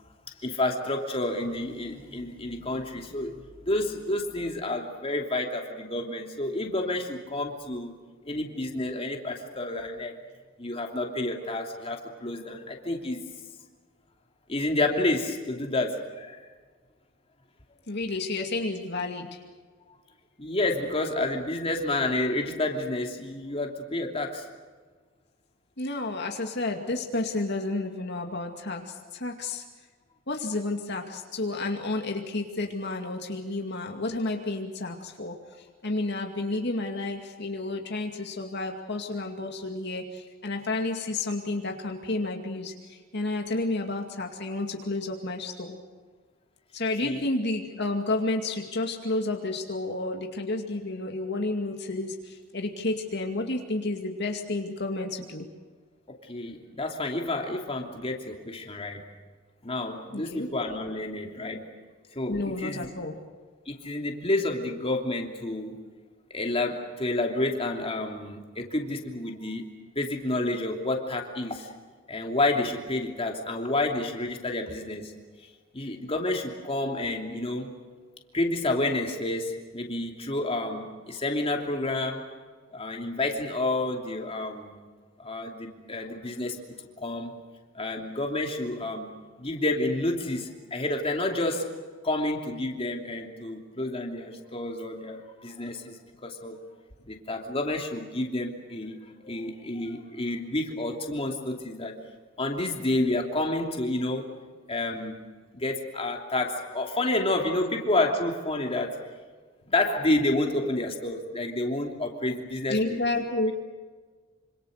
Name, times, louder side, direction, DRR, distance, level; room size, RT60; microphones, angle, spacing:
voice 1, 0.4-7.9 8.2-10.2 10.6-13.2 14.5-16.4 20.4-24.4 47.0-47.2 56.3-59.0 59.6-61.6 62.1-62.9 63.7-65.8 66.3-69.6 69.9-71.7 72.1-75.1 75.7-77.8 78.3-82.3 82.7-84.8 85.2-86.7 87.0-87.4 87.7-91.8 92.0-96.6 97.1-101.9 102.4-104.3 104.7-105.2 105.5-109.1 109.7-113.0, left 2 dB, 30° left, 2 dB, 3.0 m, -29 dB
voice 2, 17.9-19.4 25.8-29.6 30.3-45.8 46.7-55.5 60.1-60.5 62.3-63.2 112.7-113.5, left 2 dB, 55° left, 3 dB, 2.4 m, -31 dB
26.5 x 26.5 x 6.6 m, 1.5 s
head